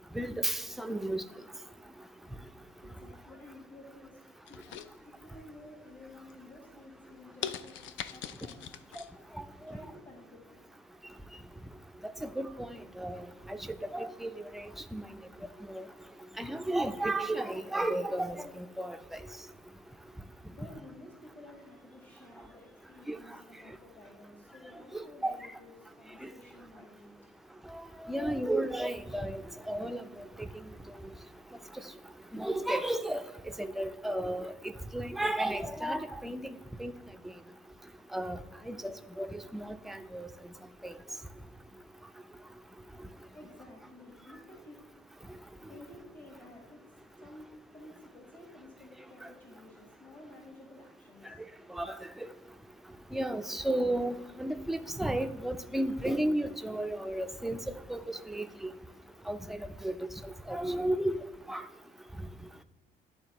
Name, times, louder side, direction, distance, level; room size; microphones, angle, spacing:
voice 1, 0.1-1.2 9.7-9.8 12.2-13.6 13.9-14.6 14.9-15.0 15.7-15.8 16.4-19.0 23.1-23.2 24.9-25.4 26.2-26.3 27.7-29.4 29.7-30.0 30.4-30.5 32.3-33.2 33.6-34.5 34.9-36.9 38.1-38.4 38.7-40.3 40.8-40.9 51.7-52.0 53.1-57.6 57.9-58.7 59.3-59.9 60.2-61.1 61.5-61.6, right 1 dB, ahead, 0.4 m, -33 dB
voice 2, 2.8-4.2 4.4-8.6 9.7-10.6 20.5-27.1 43.0-44.8 45.3-51.7, left 2 dB, 40° left, 1.4 m, -53 dB
sound 1, 4.5-5.5 5.9-6.3 6.8-6.9 7.4-9.1 9.5-9.6, left 10 dB, 70° left, 0.4 m, -41 dB
11.0 x 3.7 x 2.9 m
cardioid pair, 90°, 20 cm